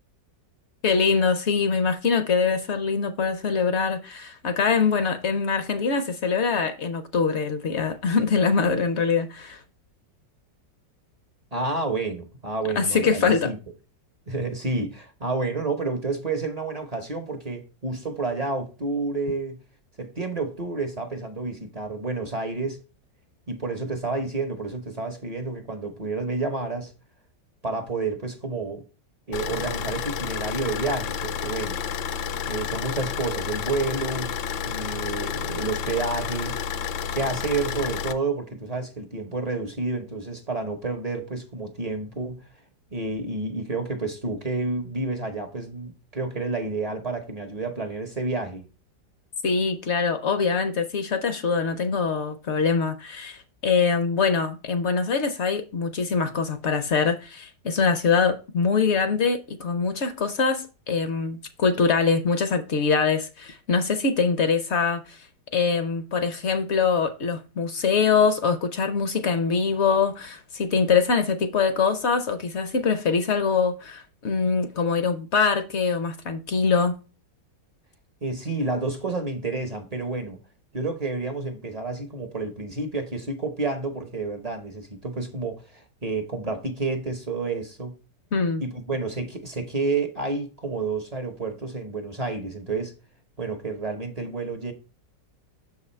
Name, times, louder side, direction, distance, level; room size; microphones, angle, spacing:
voice 1, 0.8-9.6 12.8-13.5 49.4-65.2 65.5-77.0 88.3-88.6, left 5 dB, 60° left, 0.7 m, -23 dB
voice 2, 11.5-13.6 14.3-19.6 20.0-22.8 23.5-26.9 27.6-28.8 29.3-31.8 32.5-34.4 34.6-36.6 37.1-42.4 42.9-48.7 78.2-80.4 80.7-87.9 88.6-92.9 93.4-94.7, right 3 dB, 50° right, 0.4 m, -30 dB
Car / Idling, 29.3-38.1, left 7 dB, 75° left, 1.2 m, -30 dB
6.8 x 4.9 x 4.3 m
omnidirectional pair, 1.9 m